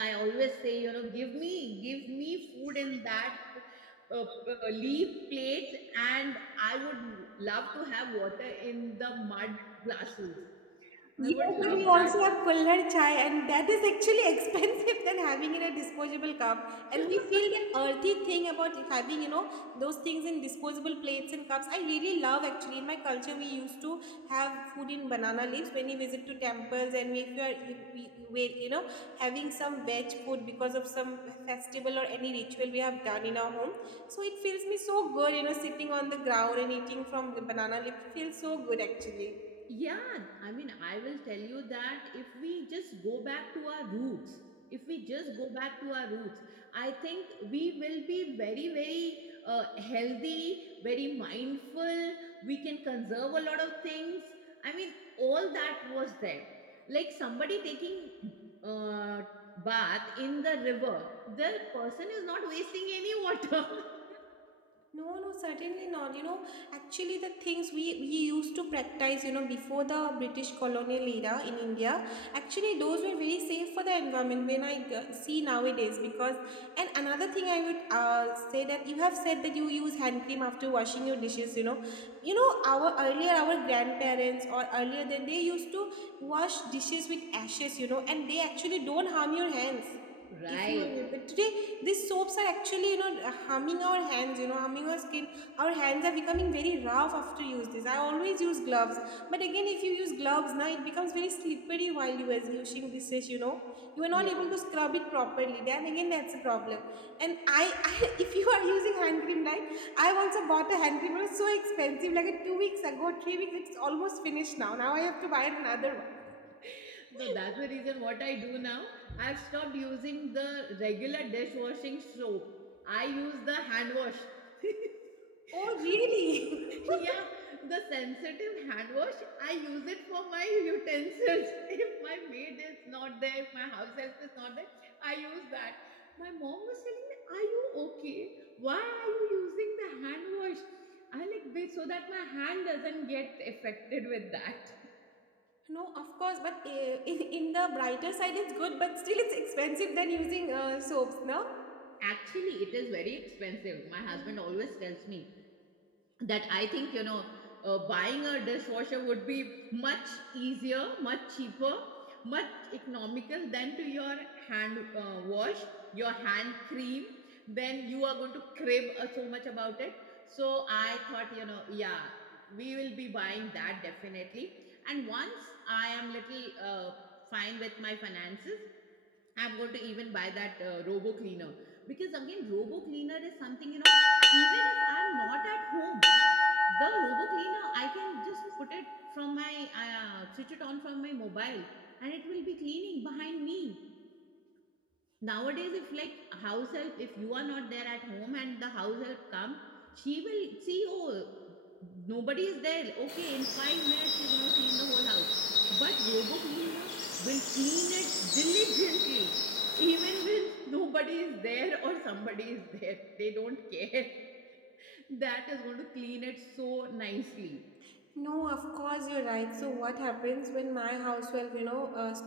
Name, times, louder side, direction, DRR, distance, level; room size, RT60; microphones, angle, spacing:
voice 1, 0.0-10.4 11.2-12.1 16.9-17.4 39.7-44.4 44.7-56.5 56.9-58.4 58.6-64.2 90.3-90.9 104.1-104.4 116.6-122.5 122.8-124.3 124.6-125.0 125.5-126.0 126.7-138.3 138.6-140.7 141.1-144.7 152.0-155.3 156.2-172.2 172.5-177.0 177.3-178.7 179.4-184.0 184.3-186.1 186.7-191.7 192.0-193.8 195.2-199.7 200.0-201.4 201.8-209.4 209.8-214.2 214.8-217.6, right 3 dB, 50° right, 8 dB, 0.6 m, -36 dB
voice 2, 4.3-4.9 5.6-5.7 6.1-6.2 8.3-8.4 10.4-10.5 10.9-39.4 60.6-60.7 64.9-89.9 90.5-103.6 104.0-116.1 116.8-117.6 118.0-118.1 125.5-127.2 145.7-151.6 154.1-154.4 165.4-165.6 217.8-222.2, right 2 dB, 30° right, 8 dB, 1.2 m, -32 dB
sound 1, 183.8-188.9, left 1 dB, ahead, 0.6 m, -27 dB
sound 2, 203.1-210.2, left 4 dB, 60° left, 4.8 m, -32 dB
27.5 x 19.0 x 8.4 m, 2.6 s
head